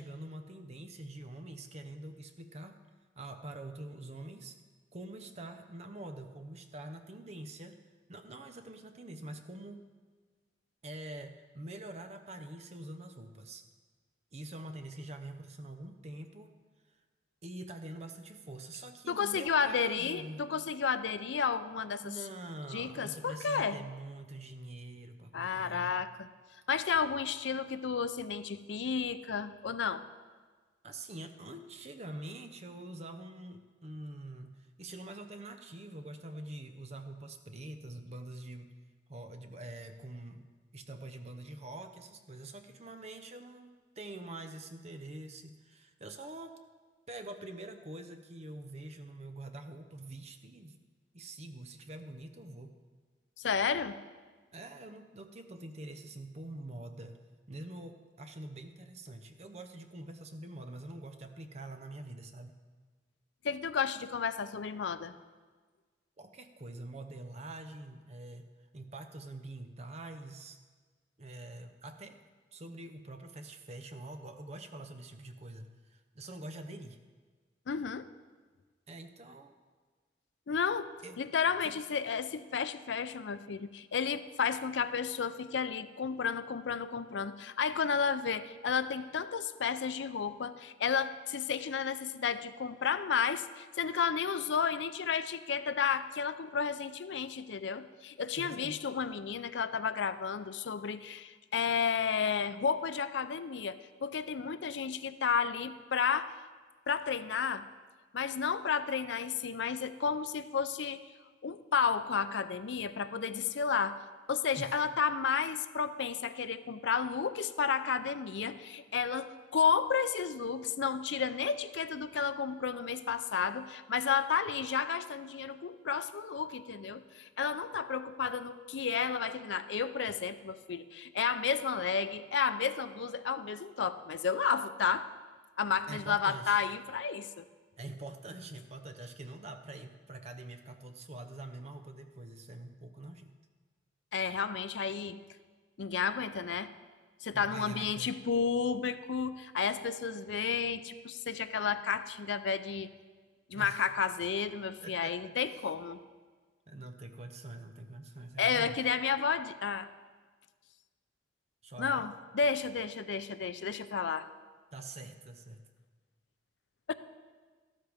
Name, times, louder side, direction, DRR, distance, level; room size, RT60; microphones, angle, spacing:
voice 1, 0.0-2.8 3.2-4.6 4.9-7.8 8.1-9.8 10.8-13.6 14.3-16.5 17.4-20.5 22.0-26.0 30.8-38.7 39.1-40.4 40.7-46.6 47.1-50.8 51.1-52.7 54.5-57.2 57.5-62.5 66.2-68.5 68.7-70.6 71.2-72.2 72.5-77.0 78.9-79.5 81.0-81.2 81.6-81.7 98.4-98.8 114.6-114.8 135.9-136.6 137.8-143.3 147.3-148.1 153.5-153.9 154.8-155.7 156.7-158.8 161.6-162.1 164.7-165.6, right 2 dB, 35° right, 8 dB, 0.7 m, -45 dB
voice 2, 19.1-22.2 22.7-23.8 25.3-26.3 26.7-30.0 53.4-54.0 63.4-65.1 77.7-78.1 80.5-80.9 81.2-106.4 106.9-107.6 108.1-111.0 111.4-114.0 114.3-135.1 135.6-137.5 144.1-145.2 145.8-146.7 147.2-152.9 153.5-156.0 158.4-159.9 161.8-164.3 166.9-167.0, left 6 dB, 80° left, 13 dB, 0.5 m, -32 dB
13.0 x 12.5 x 3.5 m, 1.4 s
head